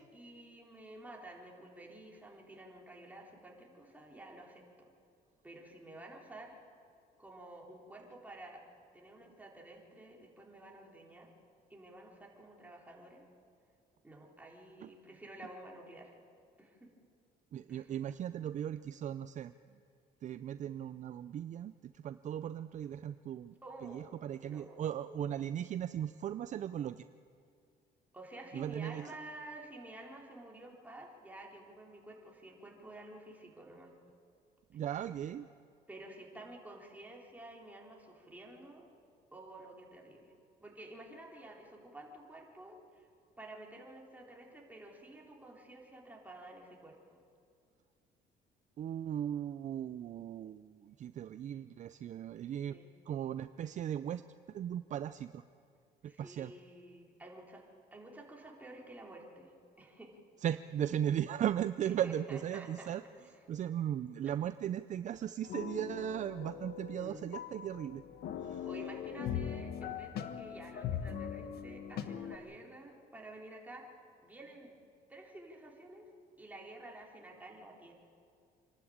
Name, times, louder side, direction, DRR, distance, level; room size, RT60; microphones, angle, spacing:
voice 1, 0.0-4.9 5.4-6.5 7.2-8.6 8.9-11.3 11.7-13.3 14.0-16.1 16.6-16.9 17.7-17.9 23.6-25.2 28.1-33.9 35.9-38.9 39.3-40.3 40.6-43.1 43.4-47.2 52.7-52.9 56.0-57.6 57.9-60.1 61.8-62.9 63.2-63.3 67.0-67.3 68.7-73.9 74.2-74.7 75.1-76.1 76.4-77.9, right 1 dB, 10° right, -2 dB, 3.9 m, -51 dB
voice 2, 17.5-19.5 20.2-23.6 23.8-27.0 28.5-29.0 34.7-35.5 48.8-52.8 53.1-54.2 54.5-55.4 56.0-56.5 60.4-63.0 63.5-68.0 68.4-68.7, right 10 dB, 45° right, 12 dB, 0.5 m, -37 dB
sound 1, 65.4-72.4, left 9 dB, 70° left, 1.2 m, -41 dB
27.0 x 12.5 x 8.7 m, 2.3 s
cardioid pair, 110°, 17 cm